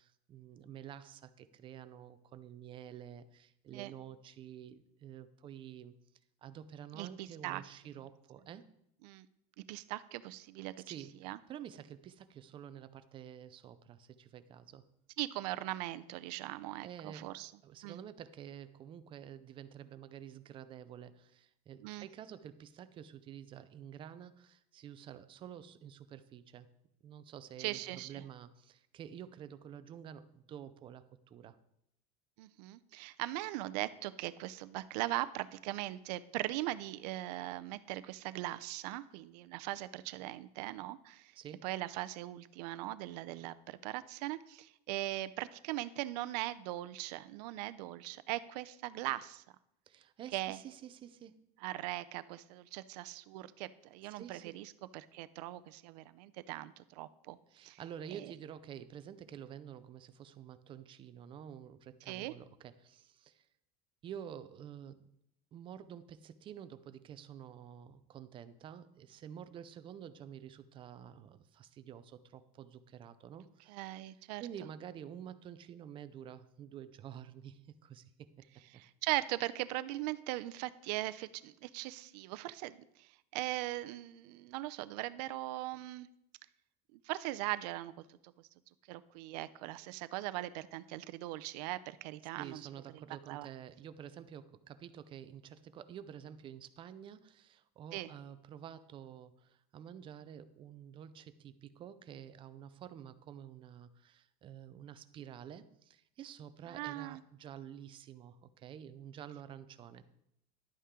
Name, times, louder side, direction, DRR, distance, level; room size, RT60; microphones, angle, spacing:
voice 1, 0.0-5.9 6.4-8.7 10.8-14.8 16.8-17.3 17.6-26.7 27.0-31.6 41.3-41.6 49.9-51.4 54.0-54.6 57.5-63.5 64.0-65.1 65.5-78.3 92.4-110.0, right 9 dB, 25° right, 12 dB, 0.5 m, -49 dB
voice 2, 7.0-7.6 9.0-9.3 9.7-10.7 11.2-11.4 15.2-17.5 17.8-18.0 21.8-22.1 27.6-28.2 32.4-41.3 41.6-49.4 50.3-50.6 51.6-57.4 57.6-57.8 62.1-62.3 73.7-74.4 78.7-86.1 86.9-87.9 88.9-92.6 93.3-93.5 97.9-98.1 106.7-107.2, right 17 dB, 80° right, 15 dB, 0.5 m, -40 dB
11.5 x 8.5 x 3.7 m, 0.78 s
cardioid pair, 170°, 21 cm